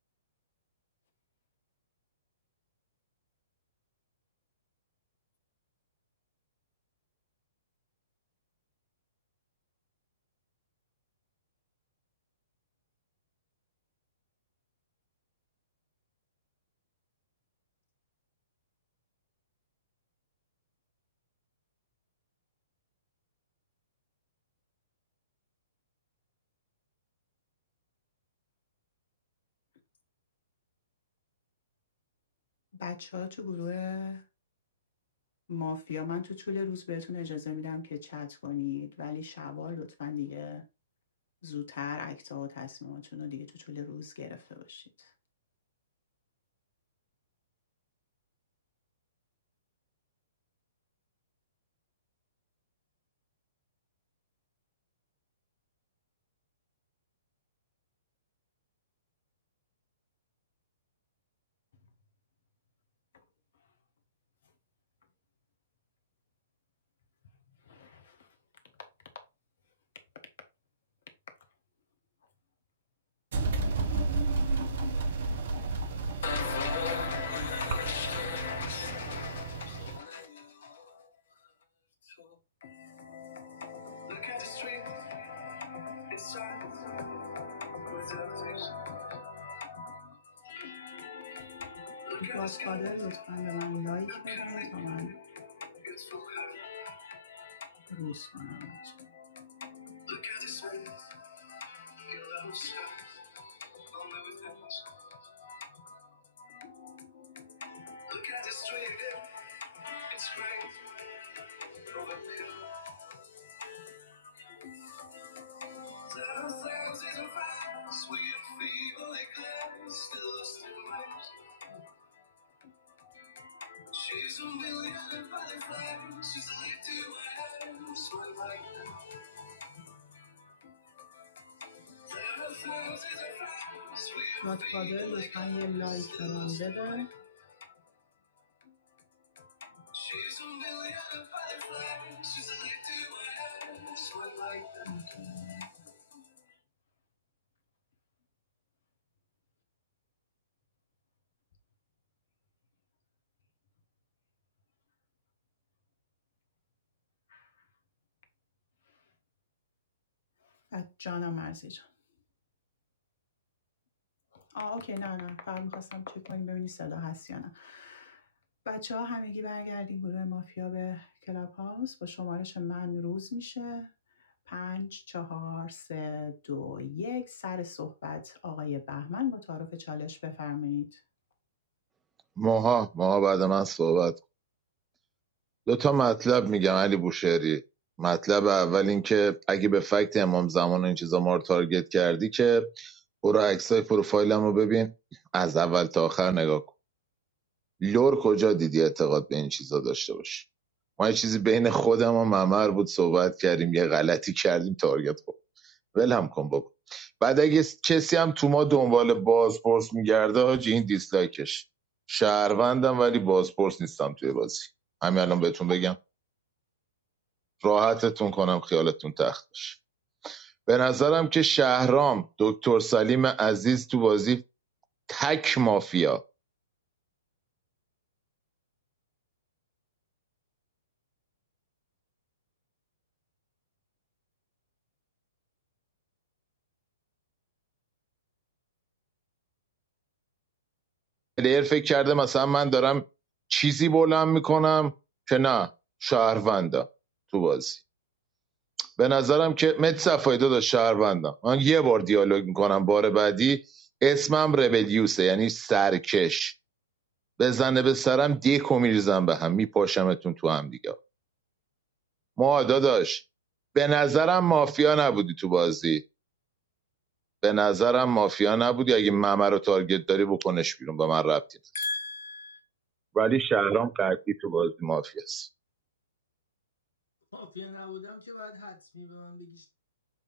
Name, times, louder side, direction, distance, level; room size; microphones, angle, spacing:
voice 1, 32.8-34.2 35.5-40.6 41.4-45.1 67.6-68.3 76.2-81.1 82.0-137.9 138.6-138.7 139.3-146.3 157.3-157.5 160.7-161.9 164.3-168.2 168.6-173.9 174.2-181.0 271.7-272.6, left 6 dB, 55° left, 1.5 m, -38 dB
sound 1, 73.3-80.0, right 3 dB, 55° right, 1.1 m, -32 dB
voice 2, 182.4-184.1 185.7-187.6 188.0-192.9 193.2-194.9 195.3-196.6 197.8-200.4 201.0-205.2 205.9-206.6 206.9-211.6 212.1-214.7 215.0-216.0 217.6-219.7 220.2-224.4 225.1-226.2 241.4-243.0 243.5-244.9 245.3-245.7 246.0-246.9 247.3-247.8 248.8-253.6 254.0-256.5 257.4-261.0 262.4-263.2 263.8-266.0 267.4-271.4 273.2-274.2 274.4-275.5, right 6 dB, 15° right, 0.3 m, -24 dB
voice 3, 277.3-279.7, left 4 dB, 75° left, 1.9 m, -43 dB
7.6 x 3.4 x 4.3 m
figure-of-eight pair, 115°, 0 cm